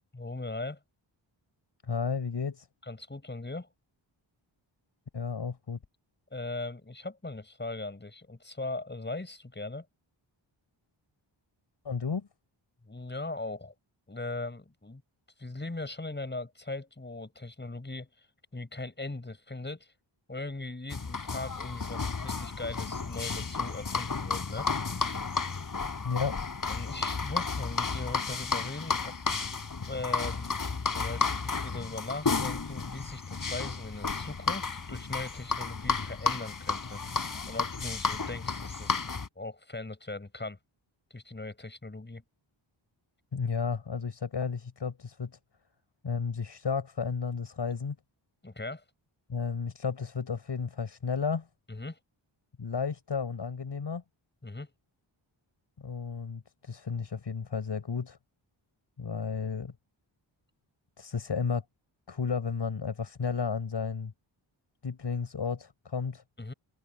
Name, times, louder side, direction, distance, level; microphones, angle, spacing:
voice 1, 0.1-0.8 2.9-3.7 6.3-9.9 12.8-13.7 14.1-15.0 15.4-18.1 18.5-19.9 20.3-24.7 26.7-29.1 29.9-30.6 30.9-37.0 37.5-39.1 39.4-40.6 41.1-42.2 48.4-48.8 51.7-52.0 54.4-54.7 66.4-66.5, left 2 dB, 20° left, 6.3 m, -39 dB
voice 2, 1.8-2.7 5.1-5.8 11.8-12.3 26.0-26.4 43.3-45.4 46.0-48.0 49.3-51.5 52.6-54.0 55.8-58.2 59.0-59.7 61.0-61.6 62.1-64.1 64.8-66.2, left 5 dB, 60° left, 6.7 m, -33 dB
sound 1, 20.9-39.3, left 4 dB, 40° left, 4.7 m, -32 dB
wide cardioid pair, 120°, 48 cm